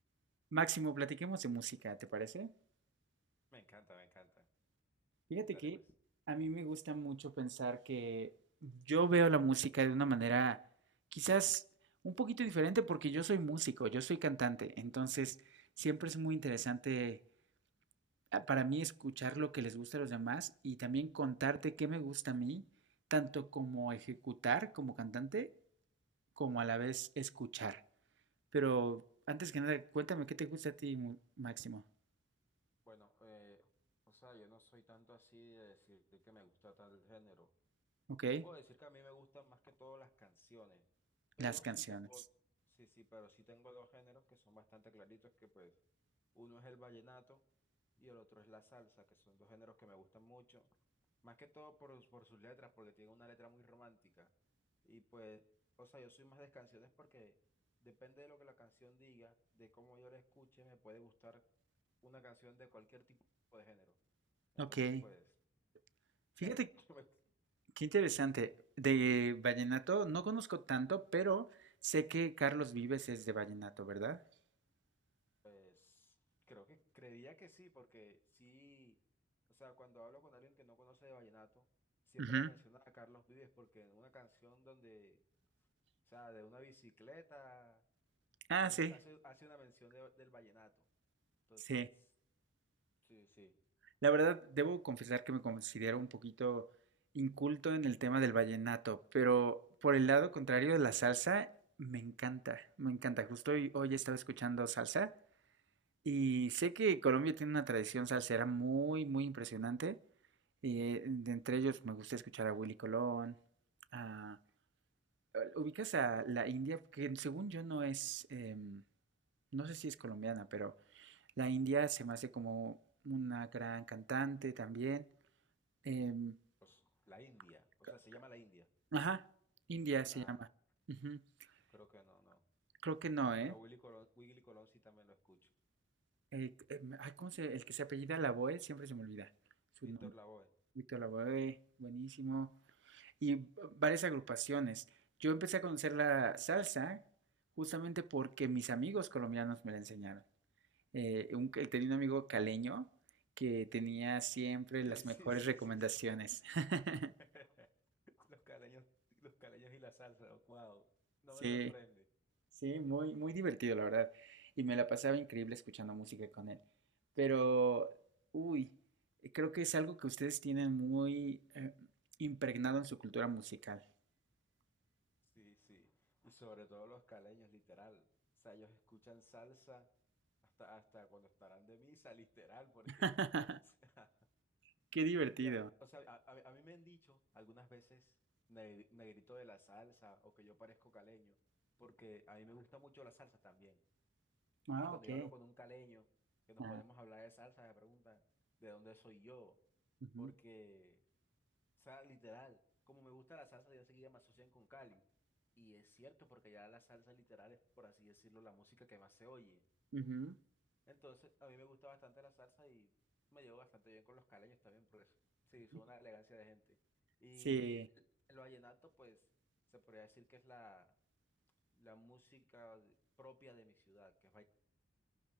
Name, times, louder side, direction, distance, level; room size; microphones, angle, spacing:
voice 1, 0.5-2.5 5.3-5.8 6.3-8.3 8.6-10.6 11.1-11.6 12.0-15.4 15.8-17.2 18.3-22.6 23.1-25.5 26.4-27.8 28.5-29.0 29.3-31.8 38.1-38.4 41.4-42.1 64.6-65.0 66.4-66.7 67.8-68.5 68.8-71.5 71.8-74.2 82.2-82.5 88.5-88.9 91.7-91.9 94.0-96.7 97.1-101.5 101.8-105.1 106.1-110.0 110.6-113.4 113.9-114.4 115.3-118.8 119.5-122.8 123.0-125.0 125.8-126.3 128.9-129.2 129.7-130.5 130.9-131.2 132.8-133.5 136.3-139.3 139.8-140.0 140.9-142.5 142.9-144.8 145.2-147.0 147.6-150.2 150.9-152.9 153.4-157.1 161.4-161.7 162.6-166.6 167.2-167.9 168.3-168.7 169.3-171.7 172.2-173.8 183.0-183.6 184.9-185.7 194.7-195.3 196.6-196.8 200.0-200.3 209.9-210.4 217.4-217.9, right 5 dB, 70° right, 0.5 m, -37 dB
voice 2, 3.5-4.5 5.5-5.8 32.9-33.7 34.1-37.5 38.2-40.8 41.4-42.2 42.7-45.7 46.3-47.4 48.0-50.7 51.2-54.3 54.8-55.4 55.8-57.3 57.8-61.4 62.0-63.2 63.5-63.9 64.5-65.2 66.3-67.0 75.4-76.2 76.5-79.0 79.5-81.6 82.1-85.2 86.1-87.8 88.6-90.8 91.5-92.1 93.0-93.6 126.6-128.7 130.1-130.4 131.7-132.4 133.4-135.5 139.8-140.5 154.9-155.9 157.3-157.7 158.2-158.8 159.2-160.8 161.2-162.1 175.3-178.0 178.4-179.9 180.4-183.1 183.6-184.1 185.4-188.2 188.5-191.4 191.8-193.8 194.8-196.0 196.5-198.2 198.6-199.5 200.2-201.0 201.8-202.6 202.9-205.0 205.6-209.6 210.9-212.9 213.3-215.1 215.5-216.8 217.2-217.7 218.3-219.2 219.7-220.9 221.8-224.4, left 1 dB, 10° left, 1.4 m, -60 dB
29.0 x 12.0 x 3.6 m
head